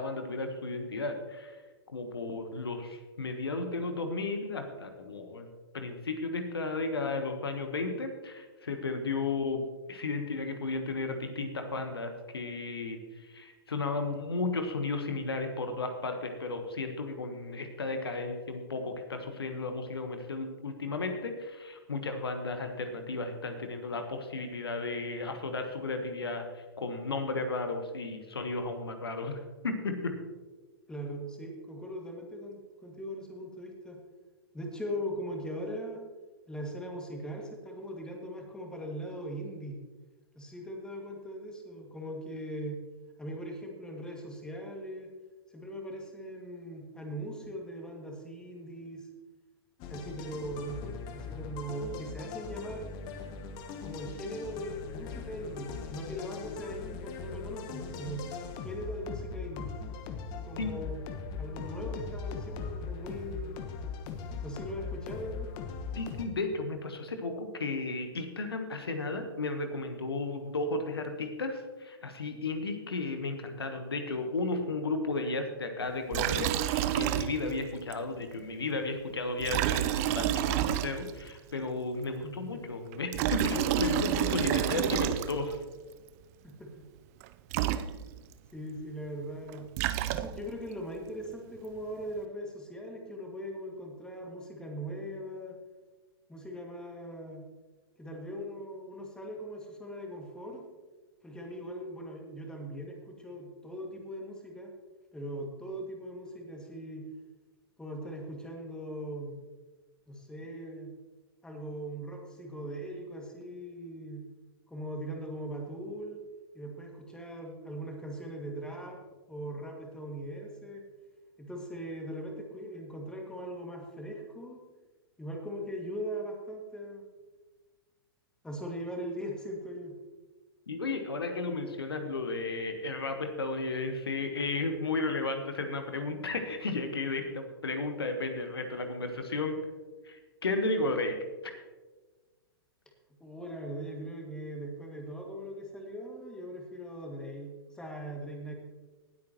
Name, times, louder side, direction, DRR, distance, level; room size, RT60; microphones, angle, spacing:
voice 1, 0.0-1.6 1.9-5.5 5.7-9.6 9.9-30.2 60.6-60.8 65.9-85.6 130.7-139.6 140.0-141.5, left 3 dB, 75° left, 6 dB, 1.4 m, -34 dB
voice 2, 30.9-34.0 34.5-36.0 36.5-39.8 40.4-42.8 43.2-45.1 45.5-49.1 49.9-52.9 53.8-58.3 58.6-59.7 60.4-61.0 61.4-63.6 64.4-65.5 82.2-82.6 86.4-86.9 88.5-89.7 90.1-95.6 96.3-97.5 98.0-100.6 101.2-104.7 105.1-107.1 107.8-109.3 110.1-110.9 111.4-114.2 114.7-116.2 116.5-119.0 119.3-120.8 121.4-124.6 125.2-127.0 128.4-130.0 143.2-148.5, equal, 5° left, 1 dB, 2.2 m, -40 dB
sound 1, 49.8-66.3, left 5 dB, 35° left, 1.2 m, -40 dB
Liquid, 76.1-77.6 77.9-78.0 79.4-81.3 82.9-85.6 87.2-87.3 87.5-88.3 89.5-90.6, right 13 dB, 40° right, 0.6 m, -29 dB
19.5 x 8.5 x 3.1 m, 1.3 s
figure-of-eight pair, 105°, 13 cm